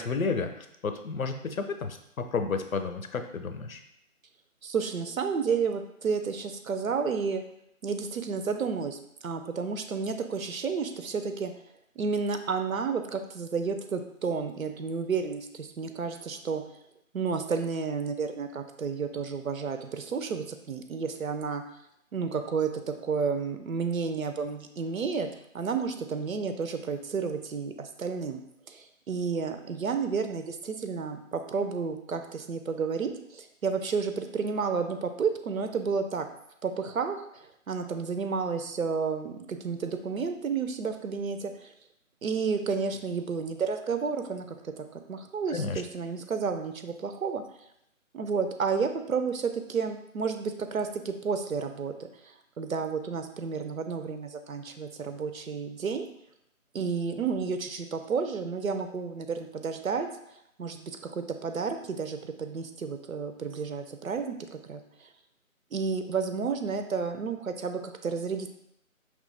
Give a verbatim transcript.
в Лего. Вот, может быть, об этом попробовать подумать? Как ты думаешь? Слушай, на самом деле, вот ты это сейчас сказал, и я действительно задумалась, а, потому что у меня такое ощущение, что все-таки именно она вот как-то задает этот тон и эту неуверенность. То есть мне кажется, что ну, остальные, наверное, как-то ее тоже уважают и прислушиваются к ней. И если она ну, какое-то такое мнение обо мне имеет, она может это мнение тоже проецировать и остальным. И я, наверное, действительно попробую как-то с ней поговорить. Я вообще уже предпринимала одну попытку, но это было так, в попыхах. Она там занималась э, какими-то документами у себя в кабинете. И, конечно, ей было не до разговоров, она как-то так отмахнулась, Конечно. То есть она не сказала ничего плохого. Вот. А я попробую все-таки, может быть, как раз-таки после работы, когда вот у нас примерно в одно время заканчивается рабочий день, и ну, у нее чуть-чуть попозже, но я могу, наверное, подождать, может быть, какой-то подарок и даже преподнести, вот приближаются праздники как раз. И, возможно, это, ну, хотя бы как-то разрядит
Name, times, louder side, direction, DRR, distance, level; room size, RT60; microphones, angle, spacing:
voice 1, 0.0-3.8 45.5-45.8, left 4 dB, 75° left, 7 dB, 0.7 m, -31 dB
voice 2, 4.6-7.4 7.8-11.5 12.0-16.6 17.1-21.6 22.1-22.7 23.0-25.3 25.5-28.4 28.7-36.3 36.6-41.7 42.2-47.4 48.1-56.1 56.7-60.1 60.6-65.1 65.7-68.5, right 5 dB, 75° right, 7 dB, 0.7 m, -31 dB
5.1 x 3.1 x 3.3 m, 0.77 s
figure-of-eight pair, 175°, 42 cm